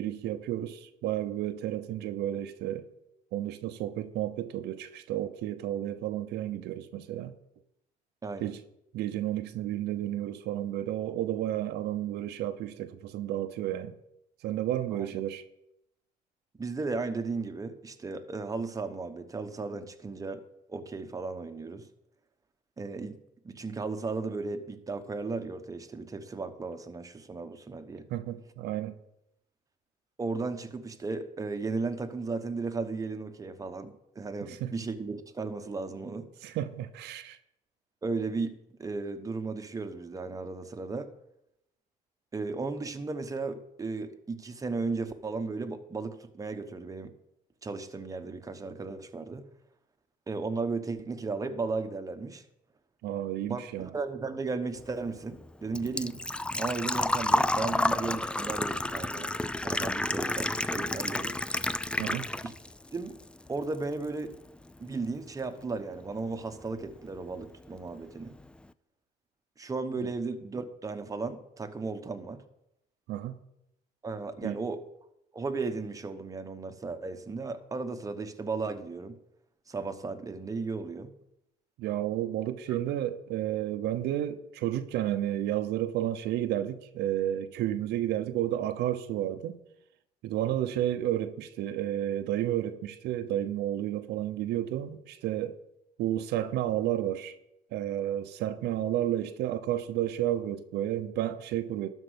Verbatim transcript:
bir iki yapıyoruz. Bayağı bir böyle ter atınca böyle işte onun dışında sohbet muhabbet de oluyor. Çıkışta okey tavlaya falan filan gidiyoruz mesela. Aynen. Geç, gecenin on ikisinde birinde dönüyoruz falan böyle. O, o da bayağı adamın böyle şey yapıyor işte kafasını dağıtıyor yani. Sende var mı böyle Aynen. şeyler? Bizde de aynı dediğin gibi işte e, halı saha muhabbeti. Halı sahadan çıkınca okey falan oynuyoruz. E, çünkü halı sahada da böyle hep bir iddia koyarlar ya ortaya işte bir tepsi baklavasına, şusuna, busuna diye. Aynen. Oradan çıkıp işte e, yenilen takım zaten direkt hadi gelin okey'e falan. Hani bir şekilde çıkarması lazım onu. Öyle bir e, duruma düşüyoruz biz de hani arada sırada. E, onun dışında mesela e, iki sene önce falan böyle ba- balık tutmaya götürdü benim çalıştığım yerde birkaç arkadaş vardı. E, onlar böyle tekne kiralayıp balığa giderlermiş. Aa, Bana iyiymiş ya. dediler, sen de gelmek ister misin? Dedim geleyim. Ama dedim yöntem yok. Ben bunları görmüştüm. Bunlar böyle çıkardı. Hakan bir soğuklar, soğuklar. Hı. Gittim. Orada beni böyle bildiğin şey yaptılar yani. Bana onu hastalık ettiler o balık tutma muhabbetini. Şu an böyle evde dört tane falan takım oltam var. Hı hı. Aa, Yani İyi. o hobi edinmiş oldum yani onlar sayesinde. Arada sırada işte balığa gidiyorum. Sabah saatlerinde iyi oluyor. Ya o balık şeyinde e, ben de çocukken hani yazları falan şeye giderdik. E, köyümüze giderdik. Orada akarsu vardı. Bir de bana da şey öğretmişti. E, dayım öğretmişti. Dayımın oğluyla falan gidiyordu. İşte bu serpme ağlar var. E, serpme ağlarla işte akarsuda şey yapıyorduk böyle. Ben şey kuruyorduk.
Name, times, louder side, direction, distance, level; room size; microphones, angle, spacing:
voice 1, 0.0-2.9 3.3-7.3 8.4-8.6 8.9-14.0 14.4-15.4 28.1-28.9 34.5-34.7 36.4-37.4 53.0-53.9 62.0-62.3 70.0-70.1 73.1-73.4 74.4-74.6 81.8-89.6 90.2-95.6 96.0-97.4 97.7-101.9, right 12 dB, 80° right, 0.8 m, -31 dB
voice 2, 16.6-20.4 20.7-21.9 22.8-23.2 23.4-28.1 30.2-36.3 38.0-41.1 42.3-47.1 47.6-49.5 50.3-52.4 53.5-56.2 56.6-59.3 59.6-61.4 62.4-62.5 62.9-63.2 63.5-64.3 64.8-68.4 69.6-72.4 74.0-74.8 75.3-79.2 79.7-81.1 82.7-82.8, right 3 dB, 20° right, 1.0 m, -35 dB
Engine / Trickle dribble / Fill (with liquid), 54.8-62.7 63.1-64.1 64.3-64.4 66.4-66.5 66.6-67.0 67.3-67.4 67.7-67.8, left 1 dB, 5° left, 0.3 m, -30 dB
12.5 x 4.6 x 7.9 m
cardioid pair, 110°, 17 cm